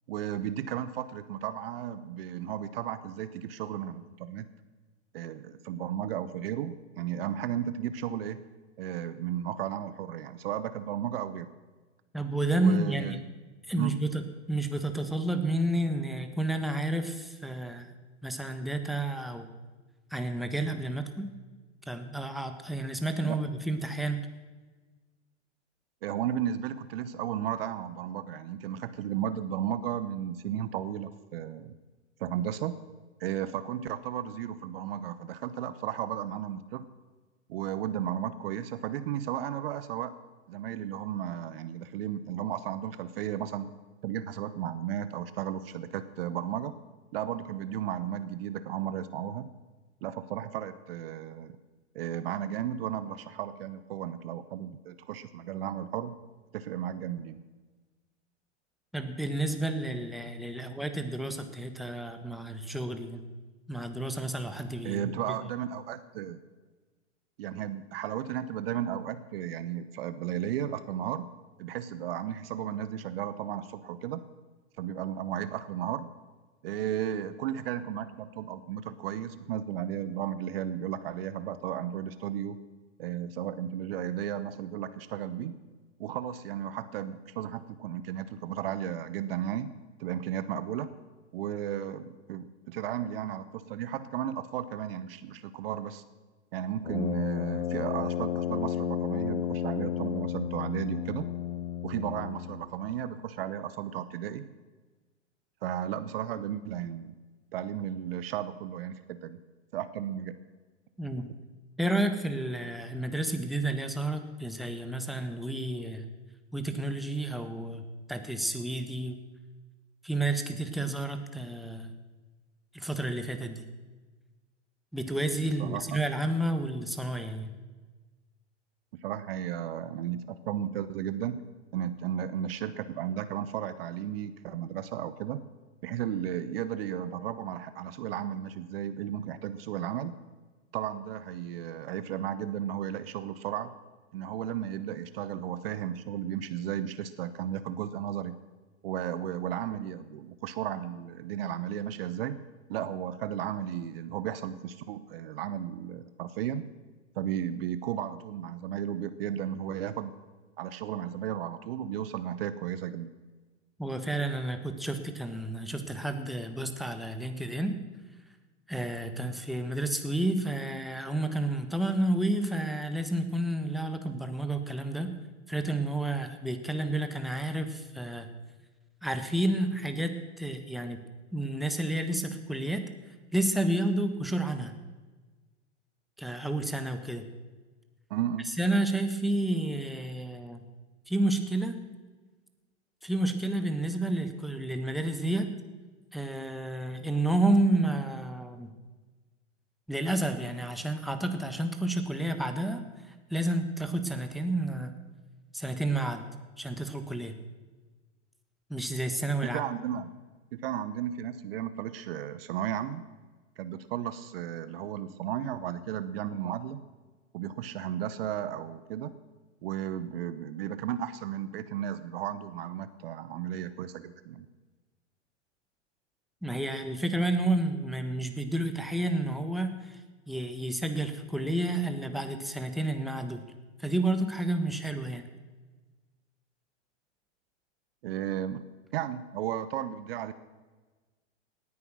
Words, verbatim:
وبيديك كمان فتره متابعه بان هو بيتابعك ازاي تجيب شغل من الانترنت في البرمجه او في غيره. يعني اهم حاجه ان انت تجيب شغل ايه من مواقع العمل الحر، يعني سواء بقى كانت برمجه او غيره. طب وده و... يعني مش بت... مش بتتطلب مني ان يكون انا عارف مثلا داتا او عن المجال قبل ما ادخل؟ يعني سمعت ان هو بيبقى فيه امتحان. هو انا بالنسبه لي كنت لسه اول مره اتعامل مع البرمجه، يعني يمكن ما خدتش ماده برمجه من سنين طويله في في هندسه، فكنت يعتبر زيرو في البرمجه. فدخلت لا بصراحه وبدأ معانا من الصفر وادى معلومات كويسه فادتني، سواء انا بقى سواء زمايلي اللي هم يعني داخلين اللي هم اصلا عندهم خلفيه مثلا خريجين حسابات معلومات او اشتغلوا في شركات برمجه، لا برضه كان بيديهم معلومات جديده كانوا اول مره يسمعوها. لا فبصراحه فرقت معانا جامد، وانا برشحها لك يعني بقوه انك لو حابب تخش في مجال العمل الحر تفرق معاك جامد يعني. طب بالنسبه للاوقات الدراسه بتاعتها مع الشغل مع الدراسه، مثلا لو حد بي... بتبقى دايما اوقات يعني هي حلاوتها انها بتبقى دايما اوقات يعني ليليه اخر النهار، بحيث يبقى عاملين حسابهم الناس دي شغاله طبعا الصبح وكده، فبيبقى مواعيد اخر النهار. إيه كل الحكايه يكون معاك لابتوب او كمبيوتر كويس بتنزل عليه البرامج اللي هي اللي بيقول لك عليها بقى، سواء اندرويد ستوديو إيه سواء انتليجنت ايديا مثلا بيقول لك اشتغل بيه وخلاص يعني. وحتى مش لازم حتى تكون امكانيات الكمبيوتر عاليه جدا، يعني تبقى امكانيات مقبوله وبتتعامل يعني على القصه دي. حتى كمان الاطفال كمان يعني مش مش للكبار بس، يعني ممكن في اشبال اشبال مصر الرقميه بتخش عليها الطلبه مثلا بتوع اعدادي وكده، وفي براعم مصر الرقميه بتخش عليها الاطفال بتوع ابتدائي. فلا بصراحه جميله يعني تعليم للشعب كله يعني في الحته دي في اكتر من مجال. ايه رايك في المدارس الجديده اللي هي ظهرت زي مثلا وي وي تكنولوجي او بتاعت السويدي؟ في مدارس كتير كده ظهرت الفتره اللي فاتت دي بتوازي الثانويه العامه والصنايع يعني. بصراحه هي يعني افكار ممتازه جدا ان ان الشركه تبقى عندها كمان فرع تعليمي كمدرسه او كده، بحيث اللي يقدر يدربهم على على سوق العمل ماشي ازاي وايه اللي ممكن يحتاجه في سوق العمل. طبعا ده هي هيفرق معاه جدا ان هو يلاقي شغل بسرعه، ان هو لما يبدا يشتغل هو فاهم الشغل بيمشي ازاي، مش لسه كان ياخد جزء نظري والعملي وقشور عن الدنيا العمليه ماشيه ازاي، لا هو خد العملي اللي هو بيحصل في السوق العمل حرفيا، فبيكوب على طول مع زمايله، بيبدا ان هو ياخد على الشغل مع زمايله على طول وبيوصل لنتائج كويسه جدا. هو فعلا انا كنت شفت كان شفت لحد بوست على لينكد ان آه كان في مدرسه وي، فهم كانوا طبعا وي فلازم يكون له علاقه بالبرمجه والكلام ده، فلقيت ان هو بيتكلم بيقول لك انا عارف آه عارفين حاجات يعني الناس اللي هي لسه في الكليات لسه بياخدوا قشور عنها كأول سنة وكده. بس أنا شايف في في مشكلة في مشكلة بالنسبة للمدارس ديت آه إنهم آه للأسف يعني عشان أعتقد عشان تخش كلية بعدها لازم تاخد سنتين آه سنتين معاد عشان تدخل كلية، مش زي الثانوي العام. في فعلا عندنا في ناس اللي هي ما طلعتش ثانويه عامه كانت بتخلص اللي هو الصنايع وبعد كده بيعمل معادله وبيخش هندسه او كده، وبيبقى كمان احسن من بقيه الناس، بيبقى هو عنده معلومات عمليه كويسه جدا. ما هي الفكره بقى ان هو مش بيديله اتاحيه ان هو يسجل في كليه الا بعد سنتين المعاد دول، فدي برضو حاجه مش حلوه يعني. إيه يعني هو طبعا بيدي عليك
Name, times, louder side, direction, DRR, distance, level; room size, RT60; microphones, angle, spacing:
voice 1, 0.1-4.5 5.1-8.5 8.8-11.5 12.5-13.2 13.8-14.0 23.2-23.4 26.0-31.7 32.2-32.8 33.2-36.8 37.5-40.1 40.5-43.7 44.0-46.7 47.1-49.5 50.0-51.6 51.9-56.2 56.5-57.4 64.8-66.4 67.4-71.3 71.6-74.2 74.8-76.1 76.6-82.6 83.0-85.6 86.0-89.7 90.0-90.9 91.3-96.0 96.5-101.2 101.8-104.5 105.6-107.1 107.5-109.4 109.7-110.4 125.4-126.0 129.0-131.4 131.7-135.4 135.8-140.1 140.7-143.7 144.1-148.4 148.8-152.4 152.7-156.6 157.2-160.1 160.6-163.1 188.1-188.5 209.4-210.1 210.5-213.0 213.6-216.8 217.3-219.1 219.6-224.5 238.0-238.6 238.9-240.3, right 10 dB, 55° right, 13 dB, 0.9 m, -34 dB
voice 2, 12.1-13.2 13.7-14.2 14.5-17.9 18.2-19.5 20.1-21.3 21.9-24.2 58.9-63.2 63.7-65.1 111.0-111.3 111.8-116.1 116.5-119.2 120.0-121.9 122.7-123.6 124.9-127.5 163.8-167.8 168.7-175.1 175.5-178.3 179.0-181.0 181.3-182.9 183.3-184.7 186.2-187.3 188.6-190.6 191.1-191.8 193.0-195.5 196.1-198.7 199.9-202.8 203.3-205.0 205.5-206.3 206.6-207.3 208.7-209.6 226.4-230.0 230.3-233.4 233.8-235.3, right 1 dB, ahead, 7 dB, 1.3 m, -30 dB
Brass instrument, 96.8-102.7, left 10 dB, 55° left, 1.8 m, -32 dB
18.5 x 9.7 x 6.2 m, 1.3 s
figure-of-eight pair, 100°, 35 cm